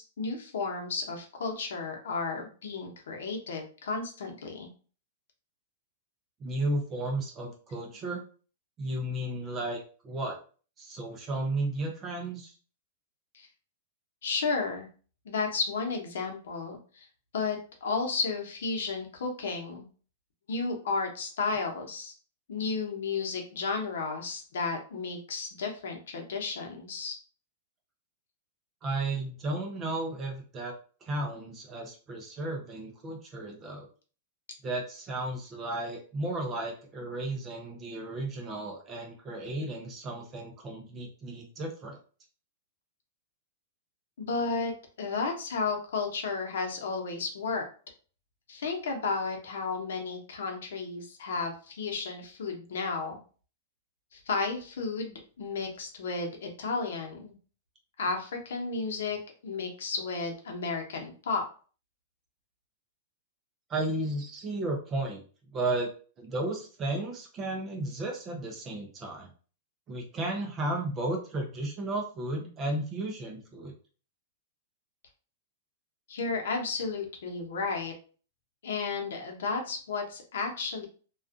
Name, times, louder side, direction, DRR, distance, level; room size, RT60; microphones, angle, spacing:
voice 1, 0.0-4.7 13.3-13.5 14.2-14.9 15.2-17.1 17.3-19.9 20.5-22.1 22.5-27.2 44.2-44.7 45.0-47.6 48.5-53.2 54.1-57.3 58.0-59.2 59.4-61.4 76.1-77.9 78.6-80.9, left 4 dB, 80° left, 3 dB, 0.8 m, -33 dB
voice 2, 6.4-8.2 8.8-10.4 10.8-12.5 28.8-30.8 31.0-33.9 34.6-42.0 63.7-65.2 65.5-65.9 66.2-69.3 69.9-73.7, right 2 dB, 15° right, 1 dB, 0.5 m, -34 dB
2.5 x 2.3 x 2.4 m, 0.38 s
supercardioid pair, 175°, 0 cm